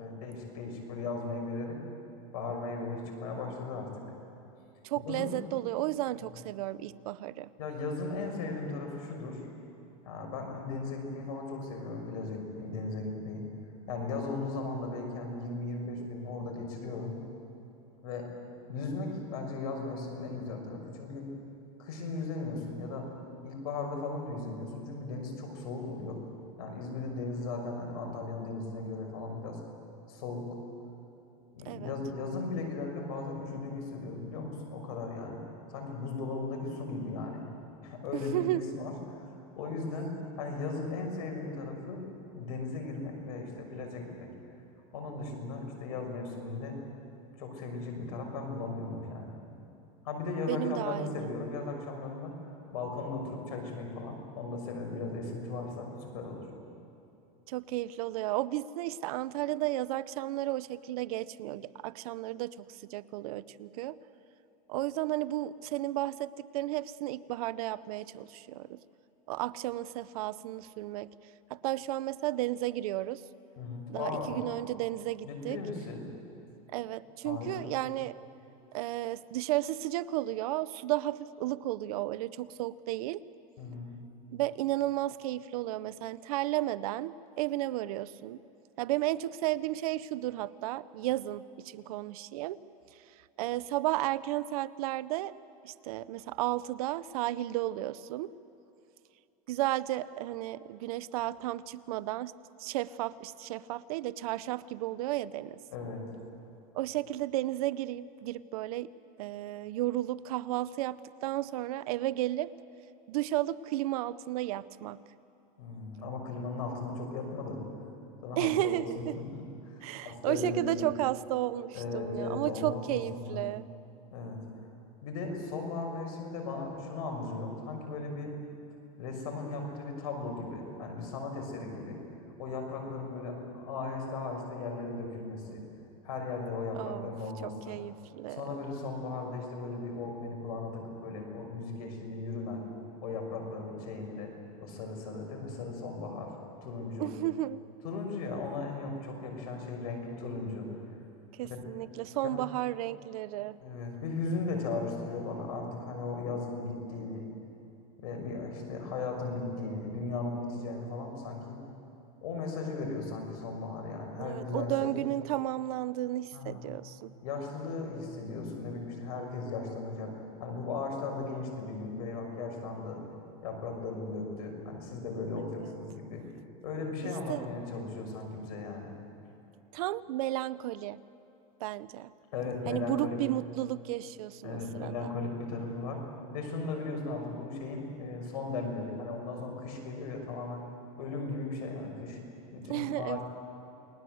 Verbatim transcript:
Değişik değişik böyle yazmayı verelim. Bağırmaya böyle çıkmaya başladı artık. Çok lezzetli oluyor. O yüzden çok seviyorum ilkbaharı. Ya yazın en sevdiğim tarafı şudur. Ya ben denize gitmeyi falan çok seviyorum. Plaja gitmeyi, denize gitmeyi. Yani yaz olduğu zaman da belki hani yirmi yirmi beş gün orada geçiriyorum. Ve yüzmek bence yaz mevsiminin en güzel tarafı. Çünkü kışın yüzemiyorsun ya da ilkbaharda falan da yüzemiyorsun. Çünkü deniz çok soğuk oluyor. Yani İzmir'in denizi zaten Antalya'nın denizine göre falan biraz soğuk. Evet. Yaz, yazın bile girerken bazen üşüdüğümü hissediyorum biliyor musun? O kadar yani. Sanki buzdolabındaki su gibi yani. Öyle bir his var. O yüzden hani yazın en sevdiğim tarafı denize girmek ve işte plaja gitmek. Onun dışında işte yaz mevsiminde çok sevilecek bir taraf ben bulamıyorum yani. Ha bir de yaz Benim akşamlarını seviyorum. Yaz akşamlarında balkonda oturup çay içmek falan. Onu da severim. Biraz esinti varsa süper olur. Çok keyifli oluyor. O bizde işte Antalya'da yaz akşamları o şekilde geçmiyor. Akşamları da çok sıcak oluyor çünkü. O yüzden hani bu senin bahsettiklerin hepsini ilkbaharda yapmaya çalışıyoruz. O akşamın sefasını sürmek. Hatta şu an mesela denize giriyoruz. Daha Aa, iki gün önce denize gittik. Evet çünkü Aynen. yani e, dışarısı sıcak oluyor. Suda hafif ılık oluyor. Öyle çok soğuk değil. Ve inanılmaz keyifli oluyor mesela terlemeden evine varıyorsun. Ya benim en çok sevdiğim şey şudur hatta yazın için konuşayım. Ee, sabah erken saatlerde işte mesela altıda sahilde oluyorsun. Güzelce hani güneş daha tam çıkmadan şeffaf işte şeffaf değil de çarşaf gibi oluyor ya deniz. Evet. O şekilde denize girip girip böyle e, yorulup kahvaltı yaptıktan sonra eve gelip duş alıp klima altında yatmak. Hmm, ama klimanın altında çok yatmadım. O şekilde çok hasta olmuştum evet, ya. Evet, ama çok keyifli. Evet. Bir de sonbahar mevsiminde bana şunu andırıyor. Sanki böyle bir ressamın yaptığı bir tablo gibi. Yani bir sanat eseri gibi. O yaprakların böyle aheste aheste yerlere dökülmesi. Her yerde o yaprakların of, olması. Çok keyifli. Sonra böyle sonbaharda işte böyle bir Walkman'i kulağına takıp böyle o müzik eşliğinde yürümen. O yaprakların şeyinde, o sarı sarı değil mi? Sarı sonbahar, turuncu. Turuncu ya, ona en çok yakışan şey renkli turuncu. Kesinlikle, sonbahar yani, renkleri. Evet, bir hüzün de çağrıştırıyor bana artık hani o yazın bittiğini ve bir işte hayatın bittiğini, dünyanın biteceğini falan sanki o mesajı veriyor sanki sonbahar yani. Her evet, o döngünün şey, tamamlandığını hissediyorsun. Yaşlılığı hissediyorsun, ne bileyim işte herkes yaşlanacak. Hani bu ağaçlar da gençti bir gün ve yaşlandı, yapraklarını döktü. Hani siz de böyle olacaksınız evet. gibi. Öyle bir şey işte, anlatmaya çalışıyor sanki bize yani. Tam melankoli bence. Evet, hani buruk bir mutluluk yaşıyorsun evet, o sırada. Melankolik bir tarafı var. Ve şunu da biliyorsun artık bu şeyin son demleri. Hani ondan sonra kış geliyor ya tamamen ölüm gibi bir şey yani kış.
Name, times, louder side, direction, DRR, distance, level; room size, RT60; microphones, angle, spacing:
voice 1, 0.0-1.8 2.3-3.9 5.0-5.3 7.6-9.4 10.0-13.5 13.9-17.2 18.0-18.3 18.7-21.3 21.8-23.1 23.4-26.2 26.6-29.6 30.1-30.5 31.5-35.4 35.7-37.4 37.8-39.3 39.6-42.0 42.3-44.3 44.9-46.8 47.4-49.3 50.0-52.3 52.7-56.5 73.6-74.4 75.2-76.1 77.2-77.9 83.6-83.9 105.7-106.0 115.6-117.6 118.2-118.8 119.2-120.9 121.7-123.4 124.1-124.4 125.0-128.3 129.0-132.0 132.4-135.6 136.0-137.8 138.3-142.6 143.0-144.3 144.6-146.3 146.6-147.1 147.8-150.7 152.2-152.4 153.6-157.2 158.0-161.6 162.2-165.0 166.3-166.7 167.2-170.1 170.4-173.0 173.4-176.2 176.6-178.9 182.3-183.2 184.4-186.0 186.3-190.6 191.0-192.2 192.5-193.2, left 3 dB, 75° left, 3 dB, 6.1 m, -37 dB
voice 2, 4.8-7.5 31.6-31.9 38.1-38.6 50.5-51.3 57.5-64.0 64.7-68.8 69.3-71.1 71.5-73.2 73.9-75.6 76.7-78.2 78.7-83.2 84.3-88.4 88.8-92.6 93.4-95.3 95.6-98.3 99.5-102.3 102.6-105.6 106.7-108.9 109.2-112.5 113.1-115.0 118.4-119.2 119.8-123.7 136.7-137.1 137.4-138.6 147.0-147.6 151.4-153.6 164.2-167.1 175.7-175.8 177.0-177.5 179.7-181.0 181.6-182.1 182.7-185.1 192.7-193.2, right 15 dB, 75° right, 18 dB, 0.8 m, -33 dB
29.0 x 21.0 x 7.9 m, 2.7 s
supercardioid pair, 120°, 19 cm